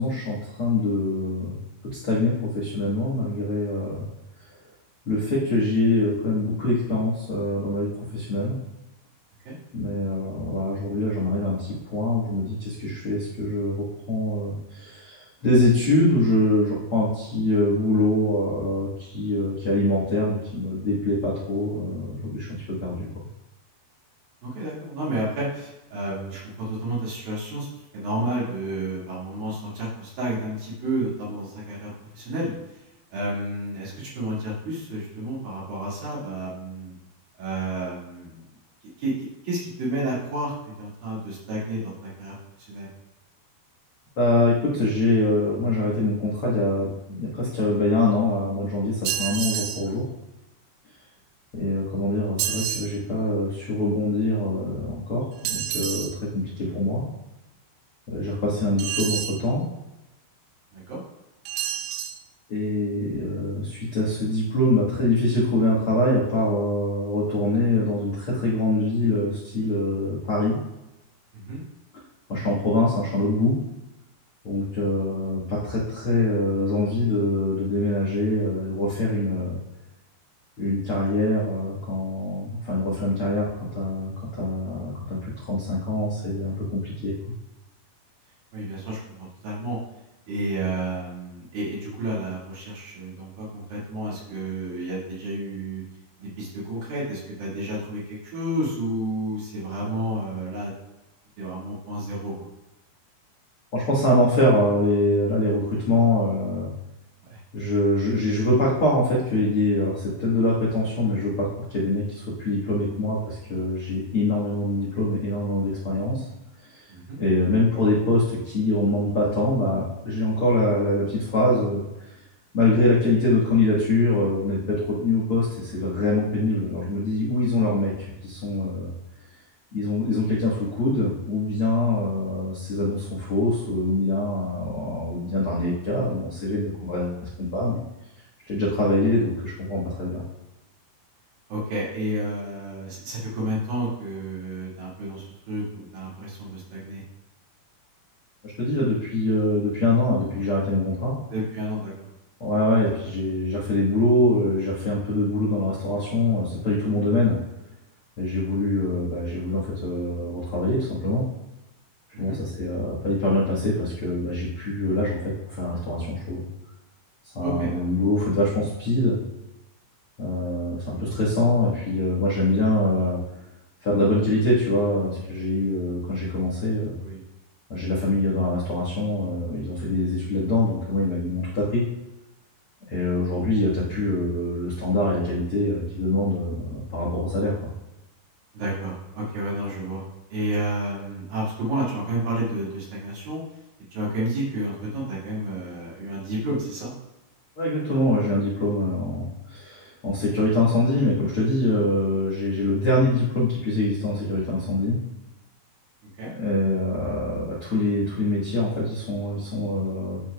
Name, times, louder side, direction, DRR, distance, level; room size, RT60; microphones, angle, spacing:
voice 1, 0.0-1.6 1.8-4.0 5.0-8.6 9.7-23.1 44.2-50.0 51.5-55.2 55.5-57.0 58.1-59.6 62.5-70.6 72.3-73.6 74.4-79.6 80.6-87.1 103.7-106.7 107.5-116.3 116.6-116.8 117.2-122.1 122.5-128.9 129.7-137.8 138.5-140.2 148.6-151.1 152.4-157.4 158.2-161.2 162.2-166.4 167.3-169.2 170.2-173.2 173.8-177.0 177.7-181.8 182.9-187.6 197.6-205.0 206.3-210.2, left 2 dB, 75° left, -6 dB, 1.2 m, -24 dB
voice 2, 24.4-27.7 27.9-32.5 33.1-36.9 37.4-38.4 39.0-39.1 39.4-42.3 42.7-42.9 60.7-61.0 71.3-71.6 88.5-89.8 90.3-95.8 96.2-100.7 101.4-102.5 107.3-107.4 116.9-117.2 141.5-147.0 151.3-151.9 162.1-162.4 167.4-167.8 170.9-171.0 177.0-177.2 188.5-190.0 190.3-193.4 193.9-196.9 206.2-206.3, right 1 dB, 60° right, -7 dB, 3.6 m, -30 dB
sound 1, 49.0-49.9 52.4-52.9 55.4-56.2 58.8-59.4 61.5-62.2, right 11 dB, 90° right, 2.2 m, -28 dB
11.5 x 4.7 x 2.3 m, 0.97 s
omnidirectional pair, 5.0 m